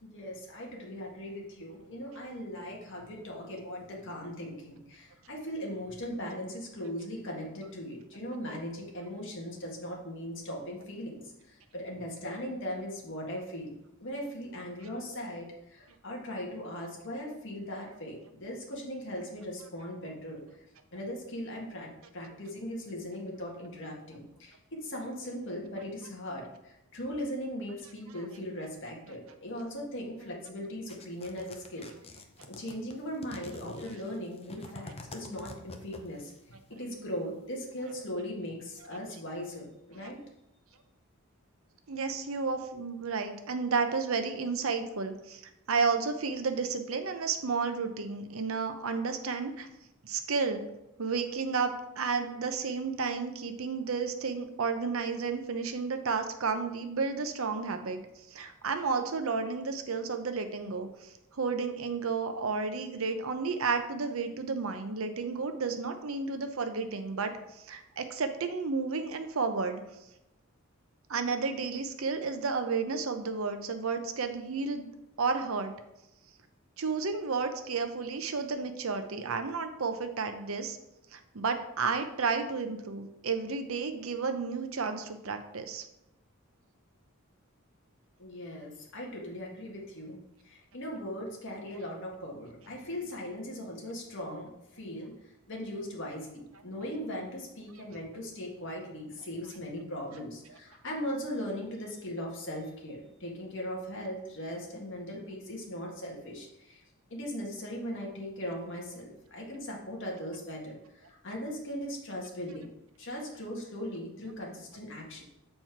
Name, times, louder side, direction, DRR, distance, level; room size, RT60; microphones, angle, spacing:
voice 1, 0.0-13.7 14.0-20.6 20.9-36.3 36.7-40.2 88.2-106.8 107.1-112.7 113.0-115.2, equal, 60° left, -1 dB, 1.7 m, -39 dB
sound 1, 30.9-36.4, left 2 dB, 30° left, 0.7 m, -46 dB
voice 2, 41.9-49.7 50.0-50.6 51.0-58.0 58.3-69.8 71.1-74.9 75.2-75.7 76.8-80.8 81.1-85.8, right 4 dB, 70° right, 7 dB, 0.7 m, -32 dB
7.5 x 4.4 x 4.5 m, 0.89 s
head